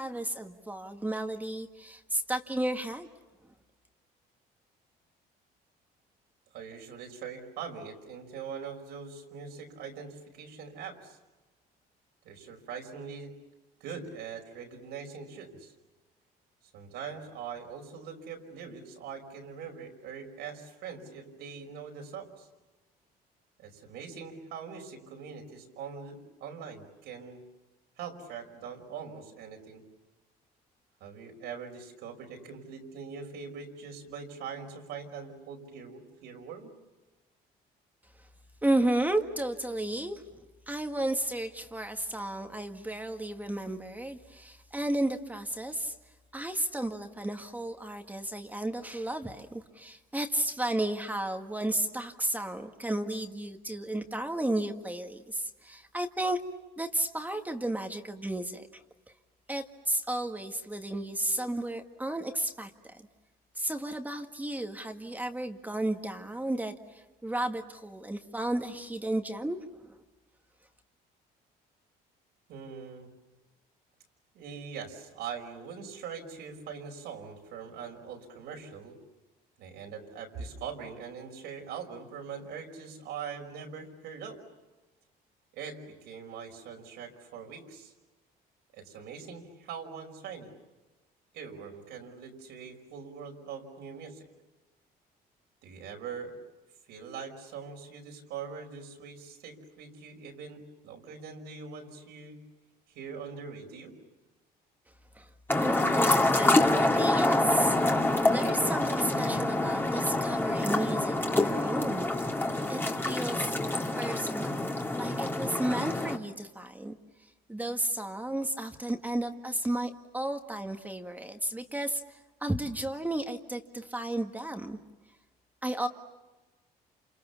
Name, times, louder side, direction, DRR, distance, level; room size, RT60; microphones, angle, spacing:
voice 1, 0.0-3.1 38.6-40.2 40.7-45.9 46.3-56.4 56.8-58.8 59.5-63.0 63.5-70.0 105.1-105.3 105.6-112.1 112.7-113.6 114.0-117.0 117.5-124.8 125.6-125.9, right 1 dB, 10° right, 5 dB, 1.8 m, -33 dB
voice 2, 6.5-11.2 12.2-13.3 13.8-15.7 16.7-22.5 23.6-27.4 28.0-29.8 31.0-36.7 72.5-73.1 74.3-79.0 79.6-84.4 85.5-87.9 88.7-90.5 91.3-94.2 95.6-96.4 96.9-102.4 102.9-104.0, right 6 dB, 85° right, 2 dB, 5.7 m, -42 dB
sound 1, 105.5-116.2, left 2 dB, 10° left, 2.3 m, -27 dB
29.5 x 28.5 x 7.2 m, 1.1 s
cardioid pair, 110°, 17 cm